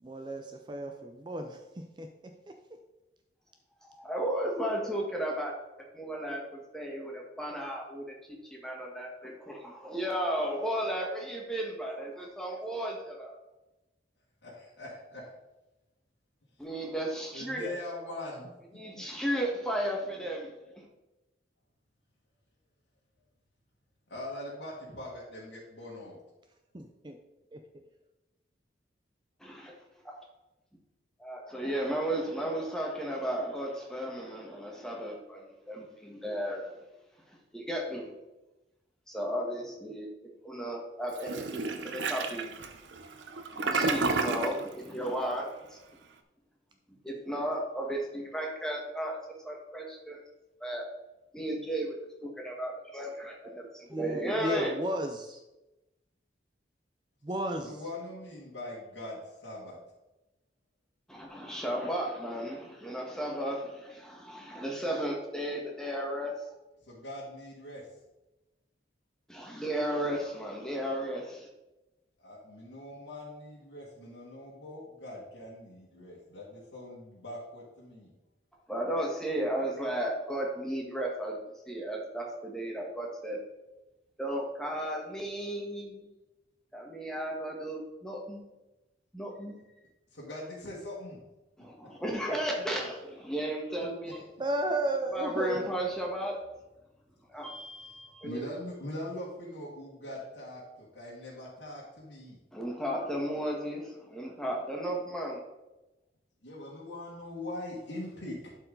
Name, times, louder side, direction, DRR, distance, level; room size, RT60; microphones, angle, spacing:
voice 1, 0.0-2.5 26.7-27.1 53.9-55.4 57.2-57.7 94.4-95.8, right 1 dB, 25° right, 5 dB, 0.5 m, -34 dB
voice 2, 3.8-5.5 5.9-8.1 8.5-13.4 16.6-17.7 18.7-20.9 29.4-29.7 31.2-36.7 37.3-38.1 39.1-40.1 40.4-42.4 43.5-45.8 47.0-49.2 49.4-50.2 50.6-50.9 51.3-51.9 52.2-54.7 61.1-66.3 69.3-71.5 78.7-81.4 81.7-83.4 84.2-86.1 86.7-88.4 89.1-89.6 91.6-94.2 95.1-96.4 97.3-98.4 102.5-105.4, right 1 dB, 5° left, -1 dB, 1.4 m, -34 dB
voice 3, 14.4-15.3 17.3-18.5 24.1-26.2 57.6-59.8 66.9-67.9 72.2-78.1 90.1-91.2 92.0-92.1 93.8-94.1 97.8-97.9 98.2-102.4 106.4-108.6, left 1 dB, 80° left, -6 dB, 1.8 m, -42 dB
Toilet flush, 41.2-44.6, right 3 dB, 80° right, 0.8 m, -31 dB
11.5 x 4.6 x 3.8 m, 1.0 s
head